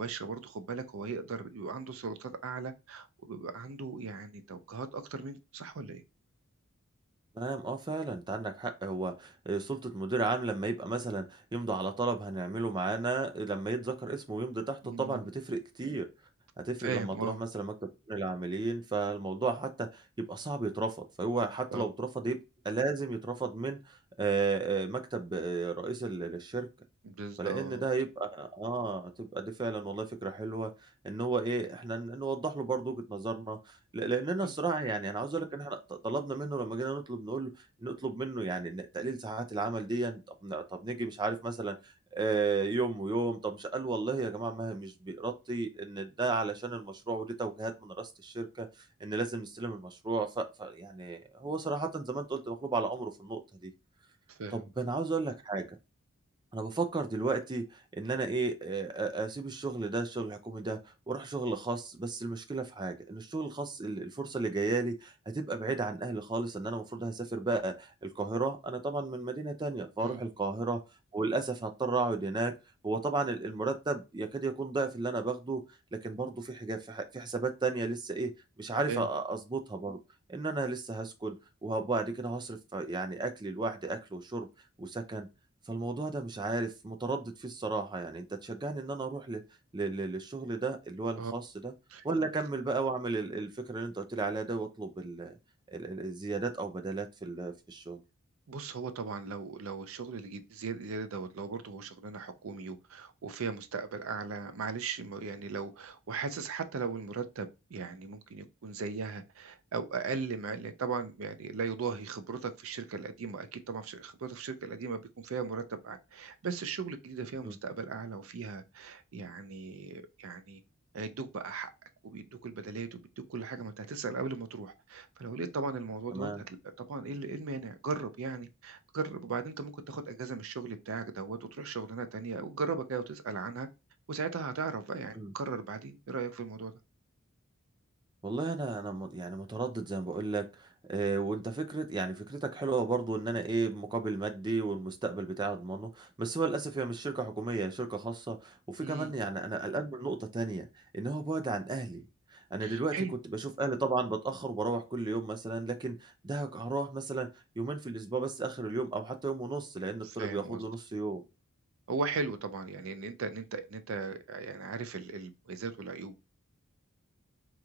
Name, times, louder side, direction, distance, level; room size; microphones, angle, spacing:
voice 1, 0.0-6.0 14.8-15.3 16.8-17.4 21.7-21.9 27.0-27.8 34.4-34.5 54.3-54.6 70.0-70.2 78.9-79.1 91.2-91.3 91.9-92.0 98.5-120.6 120.9-121.7 122.0-123.0 123.3-133.7 134.1-136.7 148.8-149.1 152.6-153.2 160.0-160.6 161.9-166.2, right 4 dB, 75° right, 0.5 m, -38 dB
voice 2, 7.3-16.1 16.6-17.7 18.1-26.7 27.4-30.7 31.0-48.7 49.0-53.7 54.5-55.7 56.5-60.8 61.1-70.8 71.1-72.6 72.8-75.6 75.9-78.3 78.6-80.0 80.3-81.4 81.6-84.5 84.8-85.3 85.7-89.4 89.7-91.7 92.0-95.4 95.7-98.0 117.4-117.5 126.1-126.4 135.1-135.3 138.2-150.7 150.9-152.0 152.3-153.0 153.3-157.3 157.6-161.2, right 3 dB, 20° right, 0.4 m, -34 dB
3.8 x 3.0 x 2.3 m
head